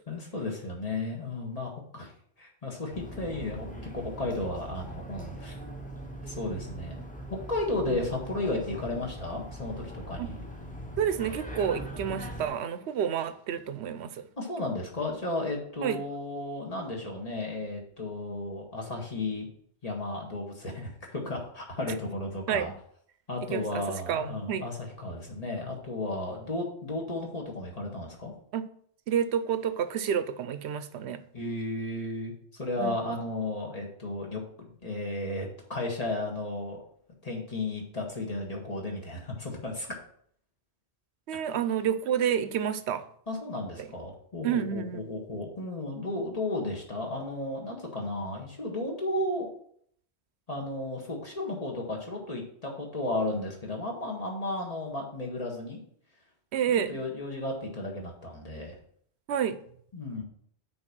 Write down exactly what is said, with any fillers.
そうですよね。うん、まあ、北海まあ、そういった意味で、ほ結構北海道は、あの、うん、そうですね。北海道で札幌以外って行かれましたその時とかに？そうですね、結構行きました。あの、ほぼ回ってると思います。あ、そうなんですか。じゃあ、えっはい。と、なんでしょうね。えっと、旭山動物園とか、あるところとはい。か、あと行きました。旭川も。は、うん、い。旭川ですね。あとは、道、道東の方とかも行かれたんですか？あ、知床とか釧路とかも行きましたね。ええ、それは、あうん。の、えっと、旅、えーっと、会社の転勤行ったついでの旅行でみたいな、そうなんですか？で、あの、旅行で行きました。はあ、そうなんですか。い。ほううんうんほうほうほううん。ほうほう。うん、どう、どうでしたあの、なんつうかな。一応、道東、あの、そう、釧路の方とかちょろっと行ったことはあるんですけど、まあまあ、あんま、あの、ま、巡らずに、えちょっと用え、用事があって行っただけだったんで、はい。うん。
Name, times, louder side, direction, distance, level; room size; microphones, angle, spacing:
voice 1, 0.1-2.1 2.4-5.5 6.3-7.0 7.5-10.4 14.4-19.5 19.8-22.7 23.3-28.3 31.3-32.3 32.6-36.8 37.2-39.9 41.3-41.4 43.3-49.5 50.5-55.8 56.9-58.8 59.9-60.2, left 2 dB, 35° left, 1.8 m, -34 dB
sound 1, 2.9-12.5, right 1 dB, 10° left, 1.0 m, -41 dB
voice 2, 11.0-14.2 15.8-16.0 22.5-22.7 23.5-23.8 24.1-24.7 28.5-28.6 29.1-31.2 32.8-33.1 41.3-43.0 43.8-43.9 44.4-45.1 56.5-57.0 59.3-59.6, right 8 dB, 80° right, 0.9 m, -29 dB
6.2 x 4.8 x 5.9 m
omnidirectional pair, 1.1 m